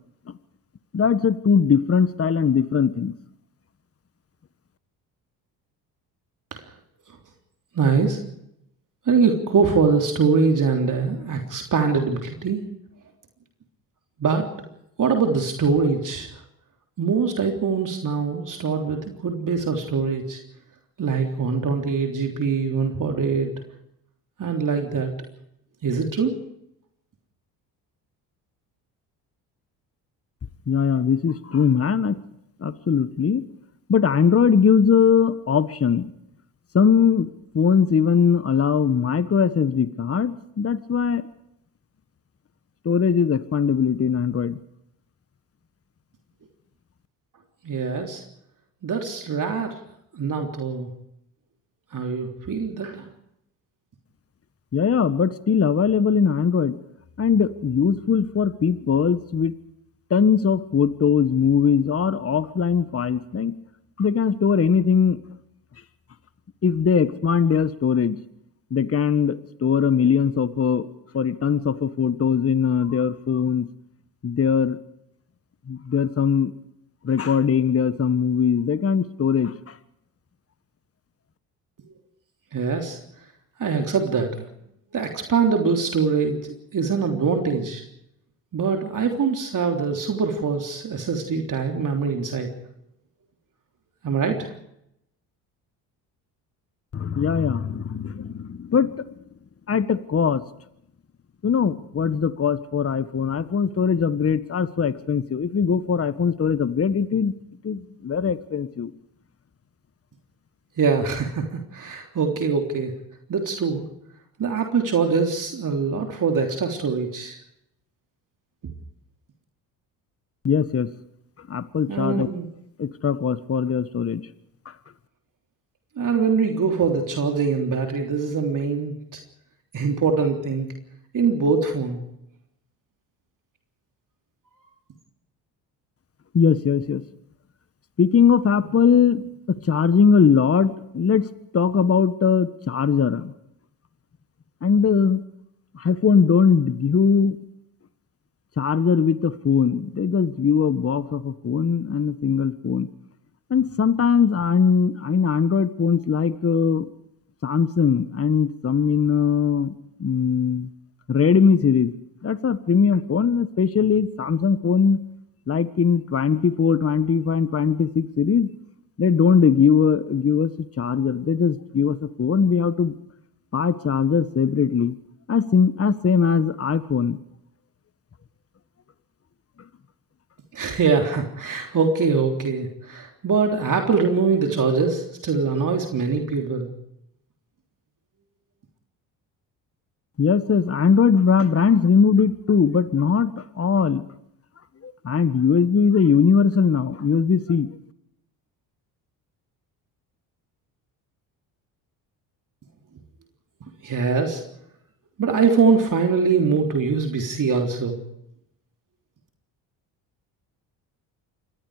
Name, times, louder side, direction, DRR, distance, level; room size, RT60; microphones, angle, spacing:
voice 1, 0.9-3.1 30.7-32.2 32.6-33.4 33.9-36.1 36.7-41.2 42.8-44.6 54.7-56.8 57.2-59.5 60.1-63.5 64.0-65.2 66.6-68.2 68.7-70.9 71.1-73.7 74.2-74.8 75.7-76.5 77.0-79.8 96.9-99.1 99.7-100.4 101.4-107.3 107.6-108.9 120.4-120.9 121.5-122.3 122.8-124.2 124.6-124.7 136.3-137.0 138.0-141.3 141.5-143.3 144.6-145.2 145.7-147.4 148.6-152.9 153.5-156.9 157.4-159.7 160.0-160.7 161.1-161.9 162.2-165.0 165.5-168.5 169.0-170.5 170.8-172.9 173.5-174.9 175.3-177.2 190.2-194.0 194.8-197.7, left 6 dB, 30° left, 13 dB, 1.5 m, -20 dB
voice 2, 7.7-8.2 9.1-12.6 14.2-14.5 15.0-16.3 17.0-20.4 21.0-23.5 24.4-25.1 25.8-26.3 47.6-48.2 48.8-49.8 50.1-50.9 51.9-53.1 82.5-83.0 83.6-84.4 84.9-87.8 88.5-92.5 94.0-94.5 110.8-112.9 113.3-113.8 114.4-117.4 121.9-122.5 126.0-129.2 129.7-130.7 131.1-132.0 180.5-186.7 203.8-204.4 205.2-208.0, right 5 dB, 45° right, 3 dB, 3.5 m, -23 dB
27.0 x 21.0 x 5.0 m, 0.78 s
supercardioid pair, 65°, 44 cm